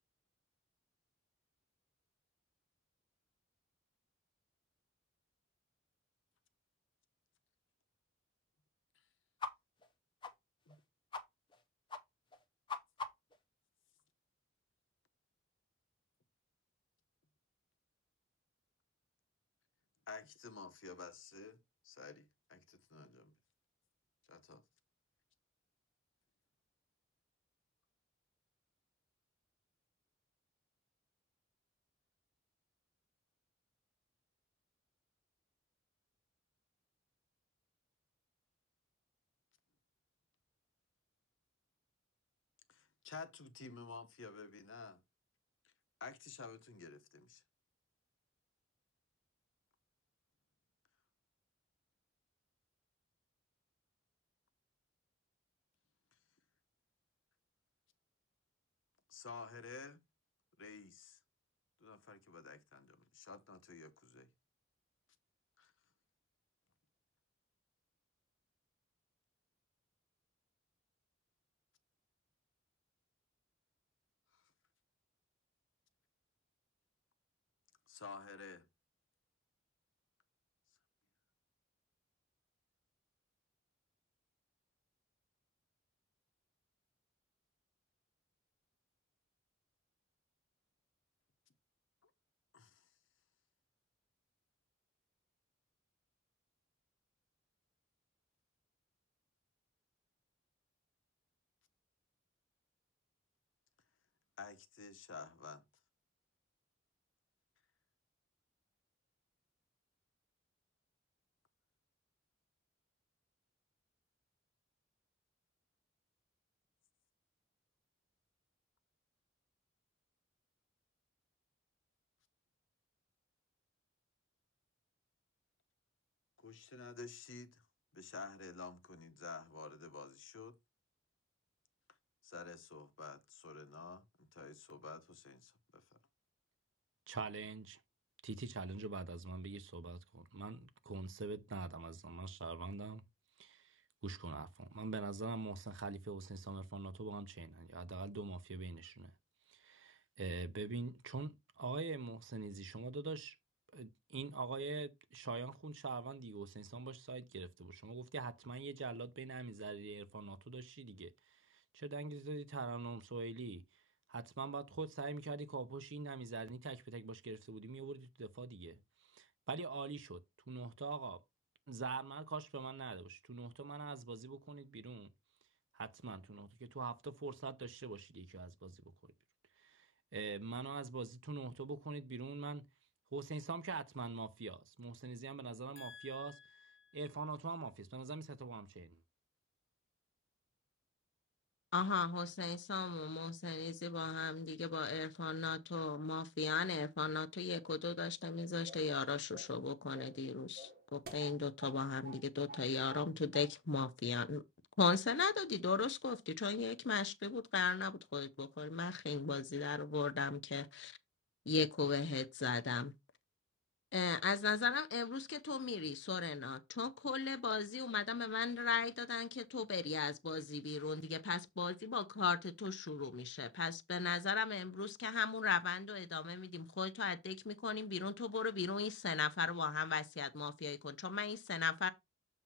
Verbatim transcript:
اکت مافیا بسته. سریع اکتتون انجام بدید. چتا چت تو تیم مافیا ببینم اکت شبتون گرفته میشه. ساحره رئیس دو نفر که باید اکت انجام بده. شات ناتو یا کوزه. ساحره اکت شهروند. کشته نداشتید به شهر اعلام کنید. زهر وارد بازی شد. سر صحبت سورنا، انتهای صحبت حسین صاحب. بفرم. چالنج تیتی چالنج رو بعد از من بگیر صحبت کن. من کنسپت ندادم از من شهروندم. گوش کن حرفم. من به نظرم محسن خلیفه حسین سام عرفان ناتو با هم چینن یا حداقل دو مافیا بینشونه. ببین چون آقای محسنیزی شما داداش این آقای شایان خون شهروند دیگه حسین سام باش سایت گرفته بود. شما گفتی حتما یه جلاد بین امین ضریری عرفان ناتو داشتی دیگه. چه دنگی دادی ترنم سهیلی؟ حتما باید خود سعی می‌کردی کاپوش این امین ضریری تک به تک باش گرفته بودی میآوردی تو دفاع دیگه. ولی عالی شد. تو نه تا آقا زرمر کاش به من نده باشه. تو نه تا من از بازی بکنید بیرون. حتما تو نه تا که تو هفته فرصت داشته باشید یکی از بازی بکنید بیرون. منو از بازی تو نه تا بکنید بیرون. من حسین سام که حتما مافیاست. محسنیزی هم به نظرم مافیاست. عرفان ناتو هم مافیاست. به نظرم این سه تا با هم چین. آها حسین سام و محسنیزی با هم دیگه با عرفان ناتو مافیان. عرفان ناتو یک و دو داشته میذاشته یاراشو شو بکنه دیروز. گفته این دوتا با هم دیگه دوتا یارام تو دک مافیان. کنسه ندادی درست گفتی چون یک مشقی بود قرار نبود خودت بخوری. من خنگ بازی در بردم که یکو بهت زدم. از نظرم امروز که تو میری سورنا چون کل بازی اومدن به من رأی دادن که تو بری از بازی بیرون دیگه. پس بازی با کارت تو شروع میشه. پس به نظرم امروز که همون روند رو ادامه میدیم. خودتو از دک میکنیم بیرون. تو برو بیرون این سه نفر رو با هم وصیت مافیایی کن چون من این سه نفر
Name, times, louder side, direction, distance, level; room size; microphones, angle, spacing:
sound 1, 9.4-9.5 9.8-9.9 10.2-10.3 10.7-10.8 11.1-11.2 11.5-11.6 11.9-12.0 12.3-13.4, left 4 dB, 25° left, 0.6 m, -42 dB
voice 1, 20.1-21.6 21.8-23.3 24.3-24.6 42.7-45.0 45.6-45.7 46.0-47.4 59.1-60.0 60.6-61.2 61.8-64.3 65.6-65.7 74.3-74.4 77.9-78.7 92.0-92.1 92.5-92.9 104.4-105.6 126.4-127.6 127.9-130.6 132.2-136.0 185.8-187.0, left 4 dB, 85° left, 0.9 m, -51 dB
voice 2, 137.1-137.8 138.2-143.1 143.4-149.1 149.5-153.4 153.7-161.1 161.5-163.6 164.1-168.8 169.1-171.2 171.7-175.1 175.7-178.8 179.6-182.7 183.1-186.4 186.9-189.0, right 3 dB, 85° right, 0.8 m, -44 dB
voice 3, 191.7-204.4 204.8-211.0 211.5-212.9 213.9-231.9, left 5 dB, 65° left, 0.6 m, -37 dB
sound 2, 198.6-199.0 199.3-199.6 199.9-200.2 200.6-201.8 202.0-202.2 202.5-203.1 203.3-203.5, right 3 dB, 50° right, 1.0 m, -51 dB
7.6 x 2.8 x 5.8 m
head